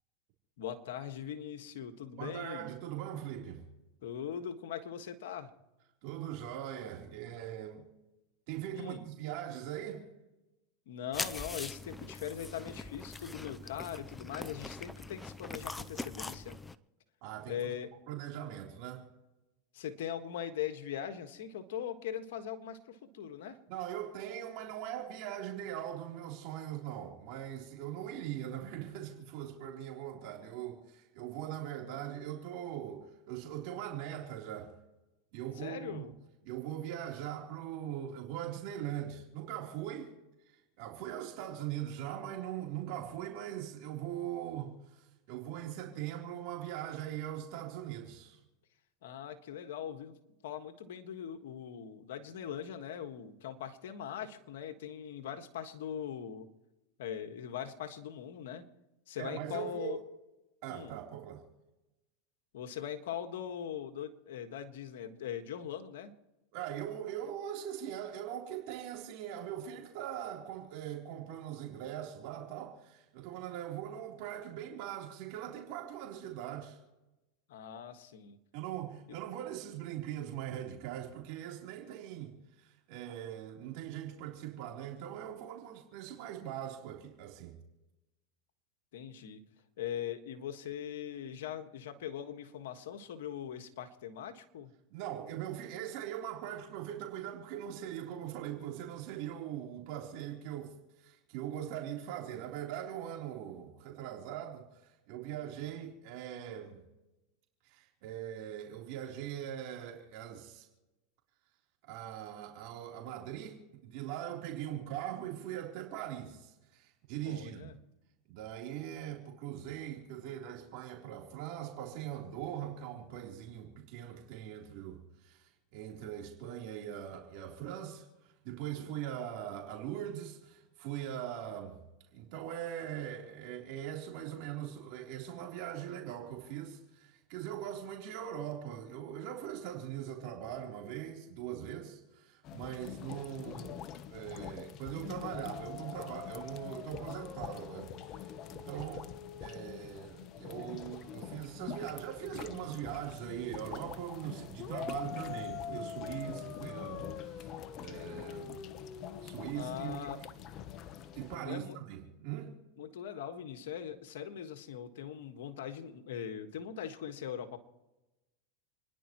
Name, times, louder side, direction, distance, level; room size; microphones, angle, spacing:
voice 1, 0.6-2.7 4.0-5.5 8.7-9.0 10.9-16.6 17.5-17.9 19.7-23.6 35.6-36.1 49.0-50.2 50.4-56.5 57.0-58.7 59.1-60.0 60.7-61.0 62.5-66.1 77.5-78.4 79.1-79.2 88.9-89.4 89.8-94.7 117.2-117.8 159.5-160.2 161.4-161.8 162.8-167.6, left 9 dB, 75° left, 1.6 m, -41 dB
voice 2, 2.2-3.6 6.0-7.8 8.5-10.0 17.2-17.6 18.1-19.0 23.7-34.7 35.3-36.1 36.4-40.1 40.5-48.4 54.2-54.3 59.2-60.0 60.6-61.4 66.5-76.8 78.5-87.6 94.9-106.8 107.6-110.7 111.8-117.7 118.3-131.8 132.1-149.1 149.4-158.6 159.2-160.3 161.1-162.6, right 11 dB, 60° right, 3.5 m, -41 dB
sound 1, 11.1-16.8, left 3 dB, 10° left, 0.6 m, -42 dB
sound 2, 142.4-161.4, left 9 dB, 45° left, 1.0 m, -44 dB
29.5 x 11.0 x 3.1 m
hypercardioid pair, 110°, 0 cm